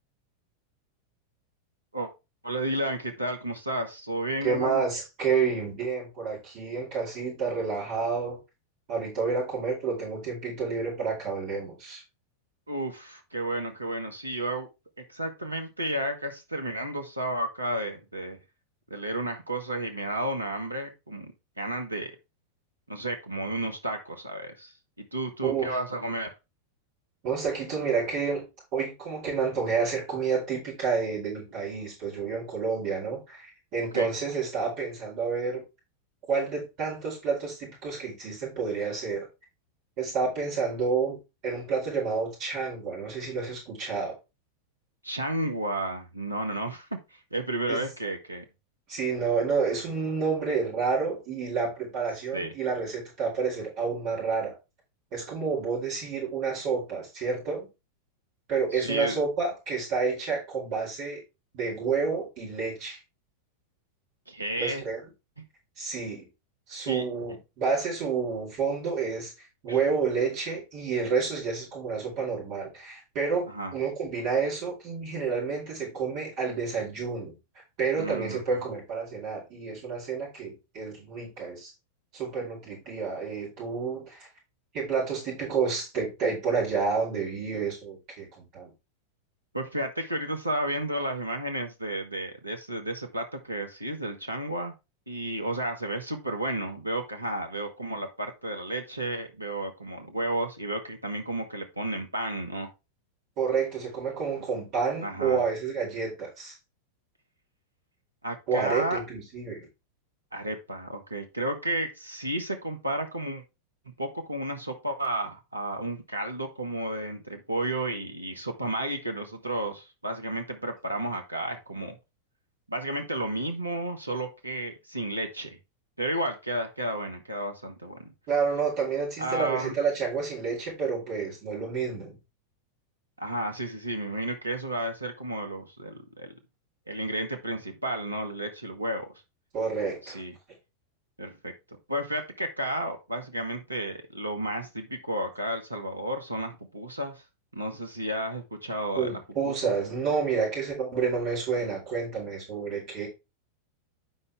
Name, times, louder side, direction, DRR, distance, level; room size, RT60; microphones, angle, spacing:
voice 1, 2.4-4.9 12.7-14.7 15.1-18.4 18.9-22.1 22.9-24.7 25.0-26.3 33.9-34.1 45.0-46.9 47.1-48.4 52.3-52.5 58.7-59.2 64.3-64.8 66.9-67.0 69.7-69.8 73.5-73.7 78.0-78.6 89.5-94.7 95.1-102.7 105.0-105.4 108.2-109.0 110.3-113.4 114.0-122.0 122.7-125.6 126.0-128.1 129.2-129.8 133.2-136.3 136.9-139.1 140.0-140.3 141.2-141.5 141.9-147.2 147.5-149.2 149.4-149.5, right 1 dB, 85° right, 5 dB, 1.3 m, -32 dB
voice 2, 4.4-8.4 8.9-12.0 25.4-25.8 27.2-28.5 28.7-35.6 36.3-39.3 40.0-44.1 47.7-47.8 48.9-54.5 55.1-57.7 58.5-61.2 61.5-63.0 64.6-65.0 65.8-66.3 66.7-77.4 77.8-81.7 82.1-84.3 84.7-88.7 103.4-106.5 108.5-109.7 128.3-132.2 139.5-140.2 149.0-153.1, right 5 dB, 40° right, -3 dB, 4.4 m, -29 dB
7.9 x 5.5 x 3.5 m, 0.26 s
figure-of-eight pair, 90°, 0 cm